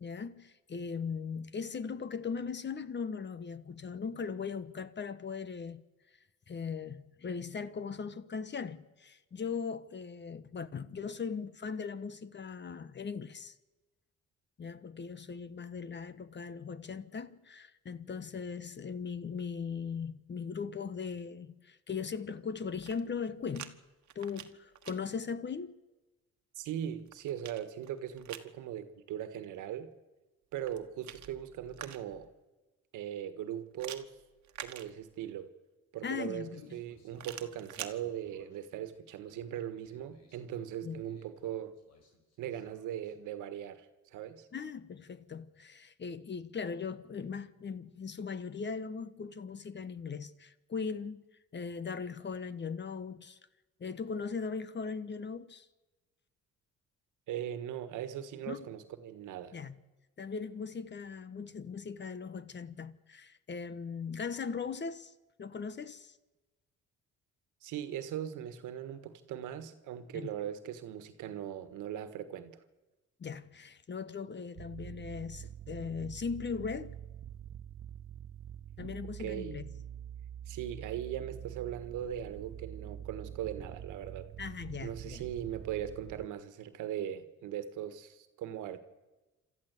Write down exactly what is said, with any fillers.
¿Ya? Em, ese grupo que tú me mencionas, no, no lo había escuchado nunca, lo voy a buscar para poder eh, eh, revisar cómo son sus canciones. Yo, eh, bueno, yo soy un fan de la música en inglés, ¿ya? Porque yo soy más de la época de los ochenta, entonces eh, mi, mi- mis grupos de, que yo siempre escucho, por ejemplo, es Queen. ¿Tú conoces a Queen? Sí, sí, o sea, siento que es un poco como de cultura general, pero justo estoy buscando como eh, grupos como de ese estilo, porque Ah, la verdad ya, es que estoy un poco cansado de, de estar escuchando siempre lo mismo, entonces tengo un poco de ganas de, de variar, ¿sabes? ah, perfecto. Eh, y claro, yo eh, más en, en su mayoría, digamos, escucho música en inglés. Queen, eh, Daryl Hall and Your Notes. Eh, ¿tú conoces Daryl Hall and Your Notes? Eh, no, a eso sí no los ¿No? conozco de nada. Ya. También es música, mucha música de los ochenta. Em, Guns N' Roses, ¿lo conoces? Sí, esos me suenan un poquito más, aunque la verdad es que su música no, no la frecuento. Ya. Lo otro eh, también es eh, Simply Red, también es Ok, música en inglés. sí, ahí ya me estás hablando de algo que no conozco de nada, la verdad. Ajá, No ya, sé ya. si me podrías contar más acerca de, de estos como artistas.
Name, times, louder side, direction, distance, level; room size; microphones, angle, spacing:
voice 1, 0.0-5.8 6.5-13.5 14.6-23.8 24.1-25.8 36.0-36.8 40.8-41.0 44.5-51.2 51.5-53.4 53.8-55.7 58.5-58.7 59.5-59.8 60.2-65.1 65.4-66.2 70.1-70.3 73.2-77.0 78.8-79.7 84.4-85.2, left 5 dB, 35° left, 1.1 m, -39 dB
sound 1, 22.7-23.7 24.0-25.0 26.7-28.5 30.5-32.3 33.8-35.4 37.1-38.0, right 11 dB, 70° right, 1.4 m, -47 dB
voice 2, 26.6-29.9 30.5-32.3 32.9-34.1 34.6-35.5 35.9-41.7 42.4-43.9 44.1-44.5 57.3-59.6 67.6-72.6 79.2-79.6 80.5-84.3 84.8-88.8, right 10 dB, 90° right, 1.6 m, -39 dB
Human voice, 36.3-43.2, left 3 dB, 60° left, 5.4 m, -63 dB
sound 2, 74.6-86.3, right 10 dB, 45° right, 0.6 m, -46 dB
28.0 x 13.5 x 8.3 m
cardioid pair, 90°, 30 cm